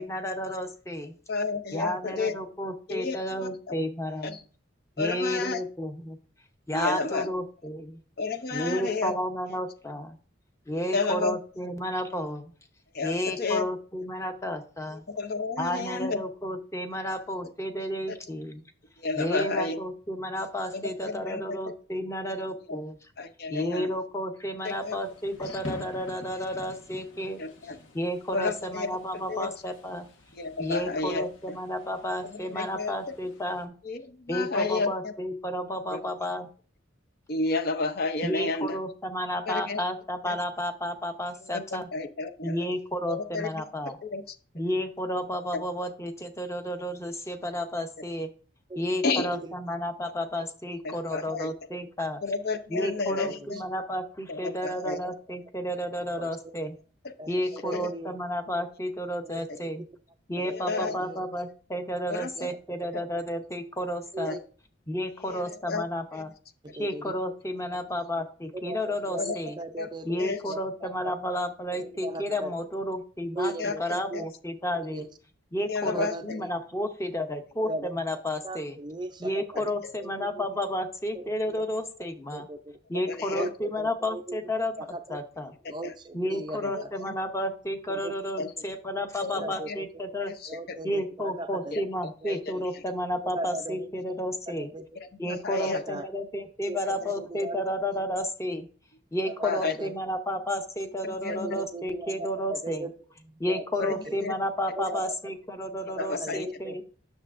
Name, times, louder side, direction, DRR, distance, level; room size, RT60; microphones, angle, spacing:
voice 1, 0.0-1.1 1.7-4.4 5.0-6.2 6.7-8.0 8.5-10.2 10.7-12.5 13.0-15.0 15.6-18.6 19.1-23.0 23.5-30.1 30.6-33.7 34.3-36.5 38.2-41.9 42.4-44.0 44.5-48.3 48.8-52.2 52.7-56.8 57.3-59.8 60.3-64.4 64.9-66.3 66.7-69.6 70.0-75.1 75.5-78.8 79.2-82.5 82.9-85.5 86.1-90.3 90.8-94.7 95.2-98.7 99.1-102.9 103.4-106.8, equal, 15° left, 7 dB, 0.7 m, -32 dB
voice 2, 1.3-2.4 2.9-3.8 4.2-4.4 5.0-5.6 6.7-7.3 8.2-9.1 10.8-11.4 12.9-13.7 15.1-16.2 18.1-18.2 19.0-19.8 20.7-21.6 22.7-22.8 23.2-23.9 24.6-25.0 25.4-25.5 27.4-27.8 28.3-28.9 29.3-29.5 30.3-31.3 32.5-32.9 33.8-35.1 35.9-36.0 37.3-38.8 39.5-39.8 40.2-40.4 41.5-42.6 43.1-43.6 44.0-44.2 45.5-45.6 49.0-49.3 50.8-51.5 52.2-53.6 54.3-55.0 57.7-57.9 60.5-61.0 62.1-62.3 64.2-64.4 65.3-65.8 69.2-69.4 69.8-69.9 70.2-70.4 73.6-74.2 75.7-76.4 79.6-79.7 83.1-83.5 85.6-85.9 86.6-87.1 88.4-88.5 89.2-89.8 90.4-90.5 91.7-91.8 92.3-92.4 95.0-95.8 99.4-99.7 101.2-101.6 103.8-103.9 104.2-104.3 105.9-106.4, left 3 dB, 50° left, 8 dB, 0.6 m, -31 dB
Thunder / Rain, 24.6-33.6, left 2 dB, 85° left, 1.3 m, -48 dB
voice 3, 53.1-53.6 54.4-54.5 54.9-55.0 56.1-56.3 57.2-58.2 59.1-59.7 60.4-61.2 62.4-62.5 64.1-64.4 66.6-67.1 68.6-70.2 70.5-70.9 71.8-72.5 73.4-74.3 74.7-75.1 75.8-76.5 77.6-77.9 78.4-79.6 80.0-80.3 81.1-81.6 82.3-82.6 83.3-83.5 83.8-84.4 84.8-85.2 85.7-86.7 87.9-88.1 89.4-89.8 90.5-91.8 92.2-92.6 93.2-93.9 94.6-94.8 95.6-96.1 96.7-96.8 97.2-97.6 99.2-99.9 101.3-102.9 103.4-104.2 104.8-105.0 106.0-106.8, right 2 dB, 20° right, 7 dB, 0.5 m, -38 dB
9.7 x 6.7 x 2.5 m, 0.40 s
head